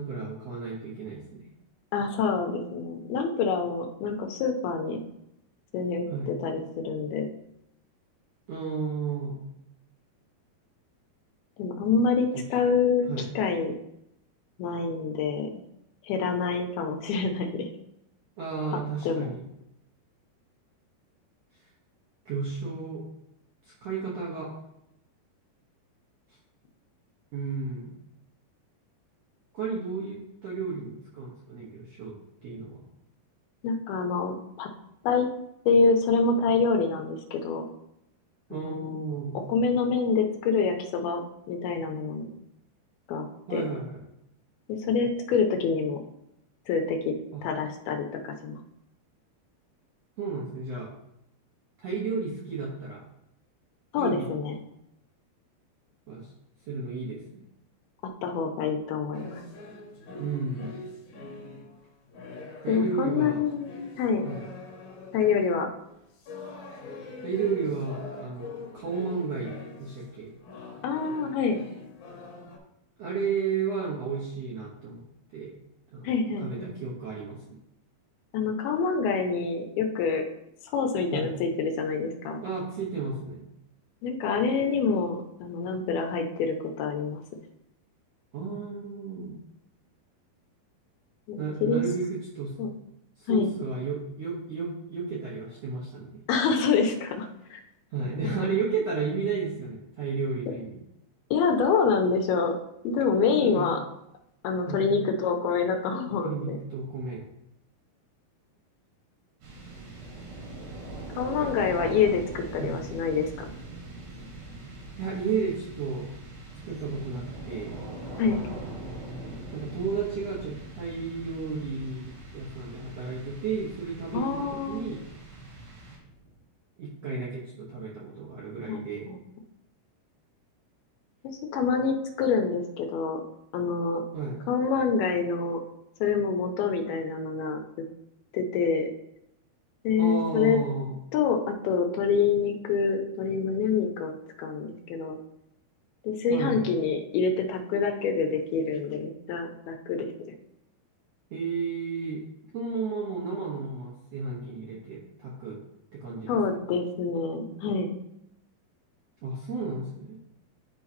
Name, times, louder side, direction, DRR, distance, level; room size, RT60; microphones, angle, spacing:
voice 1, 0.0-1.5 6.1-6.3 8.5-9.4 12.3-12.4 13.1-13.3 18.4-19.4 22.3-23.0 23.8-24.5 27.3-27.9 29.5-32.1 32.4-32.8 38.5-39.4 43.5-44.0 47.3-47.4 50.2-50.9 51.8-53.0 54.0-54.3 56.1-56.3 56.7-57.4 60.2-60.8 62.6-63.4 64.2-64.5 67.2-68.5 68.7-70.3 73.0-75.0 75.3-75.5 75.9-76.1 76.4-77.4 81.1-81.3 82.4-83.4 88.3-89.4 91.4-92.5 93.2-96.1 97.9-100.8 103.4-103.7 104.7-104.9 106.2-107.3 111.4-111.5 112.6-112.8 115.0-116.0 116.6-117.8 119.5-125.0 126.8-129.1 134.1-134.4 140.0-140.9 146.3-146.6 151.3-152.2 152.5-155.6 155.9-156.4 159.2-160.2, right 5 dB, 65° right, -6 dB, 1.6 m, -33 dB
voice 2, 1.9-5.0 5.7-7.3 11.6-13.1 13.4-13.7 14.6-15.5 16.0-17.7 19.0-19.3 33.6-34.7 35.0-35.3 35.7-37.6 38.5-38.9 39.5-41.2 41.5-42.3 43.1-43.6 44.7-46.0 46.7-47.1 47.4-48.1 48.4-48.6 53.9-54.6 58.2-59.4 62.7-64.3 65.1-65.7 70.8-71.6 76.0-76.8 78.3-80.2 80.7-82.4 84.0-87.2 91.3-91.8 92.6-92.7 93.3-93.5 96.3-97.6 98.2-98.5 101.3-102.5 102.8-103.8 104.4-106.6 111.2-113.5 118.2-118.4 124.1-124.9 128.7-128.8 129.1-129.2 131.5-133.2 133.5-134.0 134.5-135.6 136.0-137.6 138.3-138.9 139.8-140.6 141.1-144.1 144.4-145.2 146.0-150.4 156.3-157.9, left 5 dB, 85° left, 3 dB, 2.6 m, -26 dB
sound 1, 59.1-70.2 70.4-72.6, left 3 dB, 65° left, 2.0 m, -43 dB
sound 2, 109.4-126.4, right 2 dB, 90° right, 4.3 m, -41 dB
11.0 x 4.8 x 2.8 m, 0.81 s
omnidirectional pair, 4.5 m